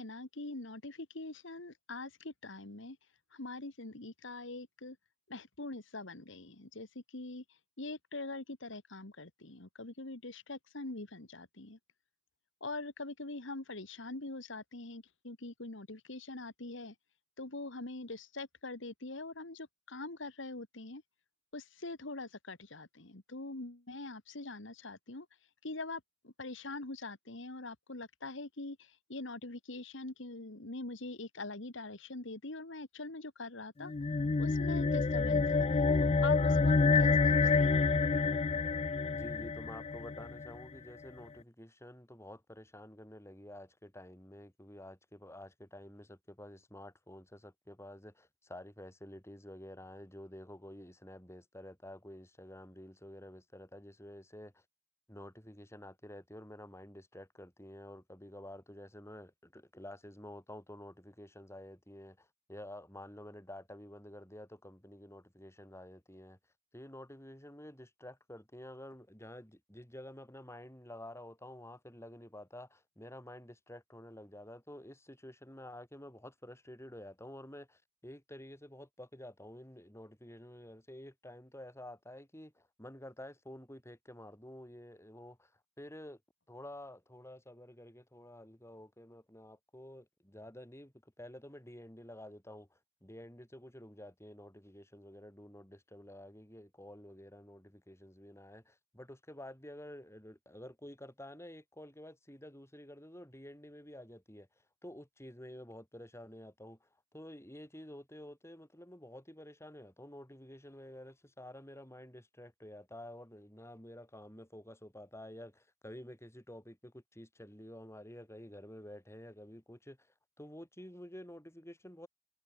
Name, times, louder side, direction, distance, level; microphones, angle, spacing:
voice 1, 0.0-3.0 3.3-5.0 5.3-11.8 12.6-17.0 17.4-21.0 21.5-25.3 25.6-33.9 34.4-38.0, left 2 dB, 60° left, 1.9 m, -44 dB
sound 1, 33.8-40.5, left 4 dB, 30° left, 0.4 m, -28 dB
voice 2, 39.1-54.6 55.1-66.4 66.7-86.2 86.5-104.5 104.8-122.1, left 1 dB, 15° left, 5.9 m, -50 dB
head